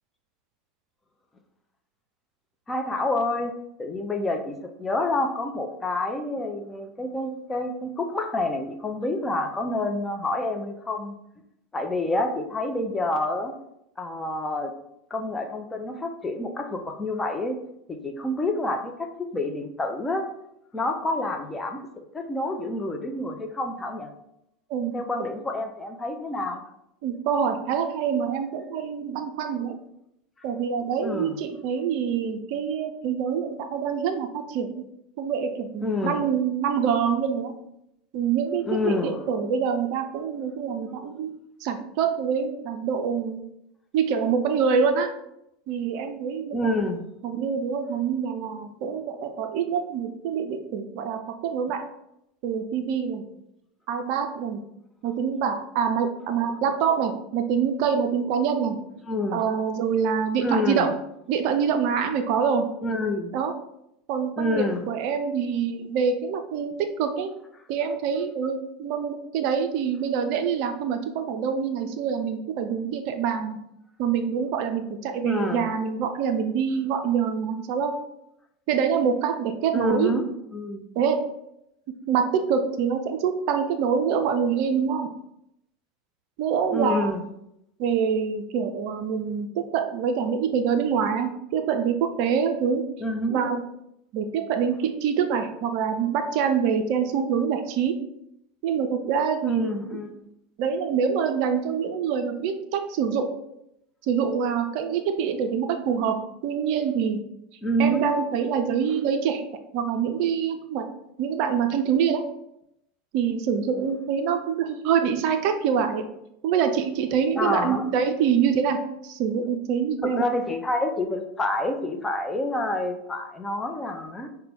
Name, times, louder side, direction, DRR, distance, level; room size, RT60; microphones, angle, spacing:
voice 1, 2.7-3.5 3.8-11.1 11.7-13.5 14.0-14.7 15.1-17.6 17.9-20.3 20.7-24.1 24.9-26.6 31.0-31.4 35.8-36.2 38.6-39.2 46.5-47.0 59.1-59.5 60.4-60.9 62.8-63.3 64.4-64.8 75.3-75.7 79.7-80.8 86.7-87.2 93.0-93.4 99.5-100.2 107.6-108.0 117.4-117.9 120.0-124.3, left 1 dB, 15° left, 4 dB, 0.6 m, -28 dB
voice 2, 27.0-29.8 30.4-34.7 35.2-37.5 38.1-41.3 41.6-43.4 43.9-45.1 45.7-46.7 47.2-51.8 52.4-53.2 53.9-54.6 55.0-58.8 59.3-60.9 61.3-62.7 63.3-63.5 64.1-67.3 67.7-73.6 74.0-77.9 78.7-80.1 81.0-81.2 82.1-85.1 86.4-87.2 87.8-92.8 93.3-93.6 94.1-98.0 98.6-100.0 100.6-103.3 104.1-106.2 106.4-107.2 107.8-109.5 109.7-110.9 111.2-112.2 113.1-116.0 116.4-120.2, right 7 dB, 55° right, 7 dB, 0.4 m, -25 dB
5.6 x 2.2 x 3.6 m, 0.80 s
figure-of-eight pair, 80°, 0 cm